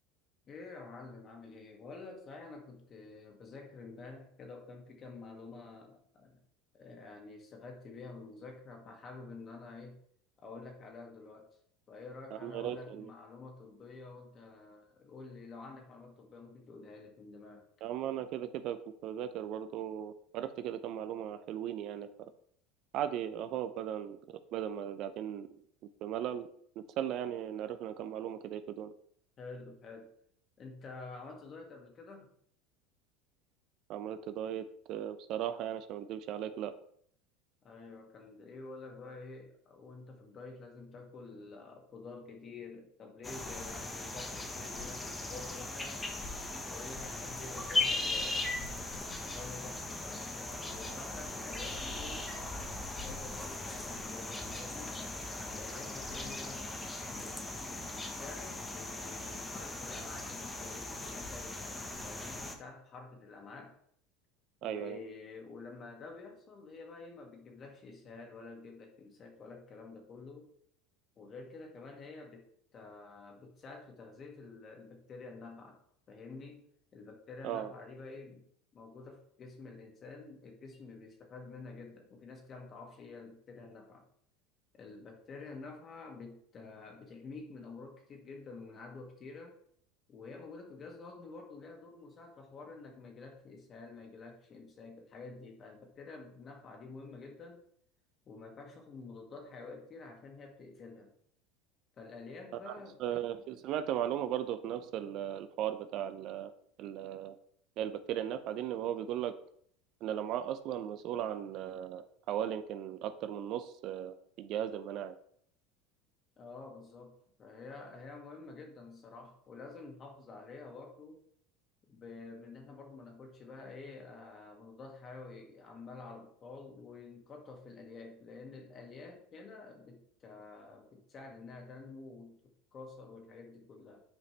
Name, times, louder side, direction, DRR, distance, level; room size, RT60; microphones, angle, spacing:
voice 1, 0.5-6.4 6.7-10.0 10.4-11.6 11.9-17.7 29.4-30.1 30.6-32.3 37.6-46.0 46.6-48.4 49.3-55.0 55.4-56.7 57.1-63.8 64.6-70.5 71.2-75.8 76.1-76.7 76.9-78.5 78.7-84.1 84.8-89.6 90.1-97.6 98.3-101.1 102.0-103.3 116.4-121.2 121.9-132.4 132.7-134.0, left 3 dB, 35° left, 2 dB, 2.1 m, -49 dB
voice 2, 12.3-13.1 17.8-22.3 22.9-25.5 26.0-26.5 27.0-28.9 33.9-36.7 64.6-65.0 77.4-77.7 102.7-106.5 106.8-107.4 107.8-109.3 110.0-115.1, right 10 dB, 55° right, 11 dB, 0.6 m, -37 dB
sound 1, 43.2-62.6, left 2 dB, 15° left, 1.4 m, -39 dB
9.4 x 4.9 x 3.3 m, 0.65 s
hypercardioid pair, 90°, 0 cm